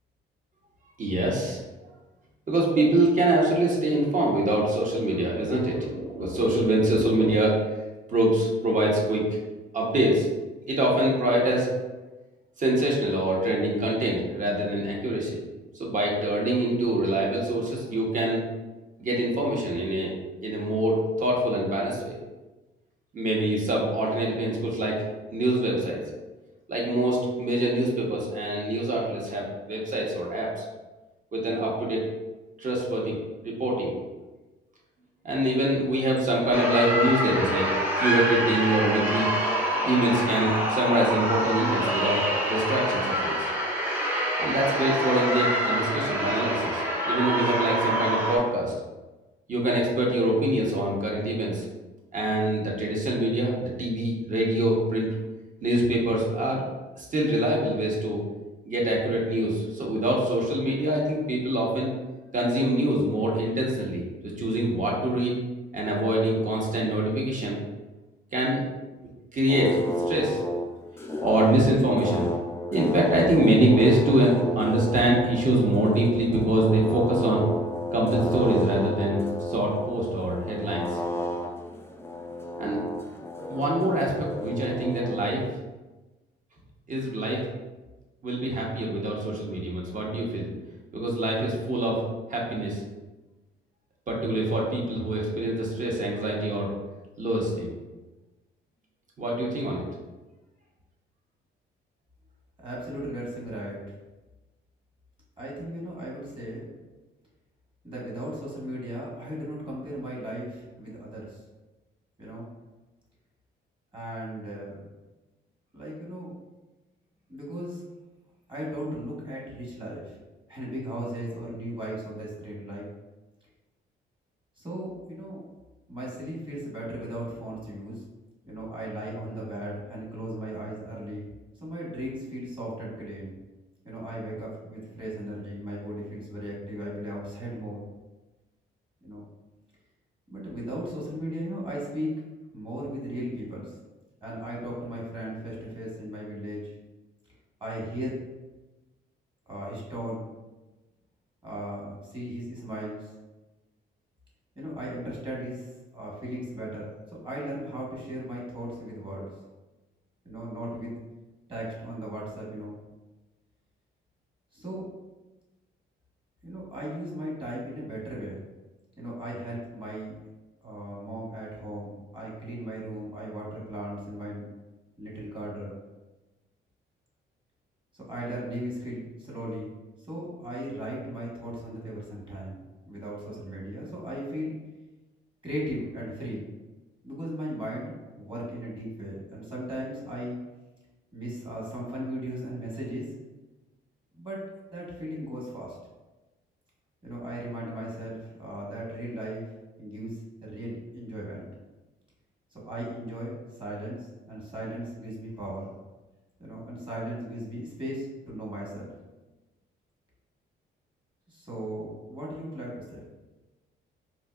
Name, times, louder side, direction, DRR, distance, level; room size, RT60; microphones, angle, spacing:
voice 1, 1.0-1.6 2.5-7.6 8.1-9.4 9.7-10.3 10.7-11.7 12.6-15.4 15.7-18.4 19.0-20.1 20.4-22.2 23.1-25.0 25.3-26.0 26.7-30.6 31.3-32.0 32.6-33.1 33.4-34.0 35.2-37.7 38.0-39.3 39.8-43.5 44.4-48.7 49.5-51.6 52.1-55.1 55.6-56.6 56.9-58.2 58.6-61.9 62.3-64.0 64.4-65.3 65.7-67.6 68.3-68.7 69.3-69.7 70.1-70.4 71.2-72.3 72.7-77.4 77.9-81.0 82.6-82.8 83.5-84.1 84.4-85.4 86.9-87.4 88.2-90.5 90.9-92.0 92.3-92.8 94.1-96.7 97.2-97.7 99.2-99.8, right 1 dB, 40° right, -2 dB, 1.0 m, -25 dB
sound 1, 36.5-48.4, equal, 10° right, 0.8 m, -26 dB
sound 2, 69.5-85.3, equal, 10° left, 0.3 m, -32 dB
voice 2, 102.6-104.0 105.4-106.7 107.8-111.4 112.2-112.5 113.9-114.9 115.7-116.3 117.3-117.8 118.5-120.2 120.5-122.8 124.6-125.4 125.9-128.0 128.5-131.3 131.5-133.4 133.8-137.8 139.0-139.2 140.3-142.1 142.5-143.7 144.2-146.7 147.6-148.2 149.5-150.3 151.4-153.1 154.5-155.7 155.9-159.3 160.2-161.0 161.5-162.8 164.5-164.8 166.4-168.4 169.0-170.2 170.6-174.5 175.0-175.7 177.9-179.7 180.1-184.5 185.4-186.5 187.0-190.4 191.1-193.0 194.1-194.4 194.7-195.8 197.0-199.5 199.8-201.5 202.5-205.7 206.4-208.9 211.3-213.0, right 1 dB, 25° right, -5 dB, 1.4 m, -36 dB
3.9 x 2.7 x 2.4 m, 1.1 s
cardioid pair, 90°, 20 cm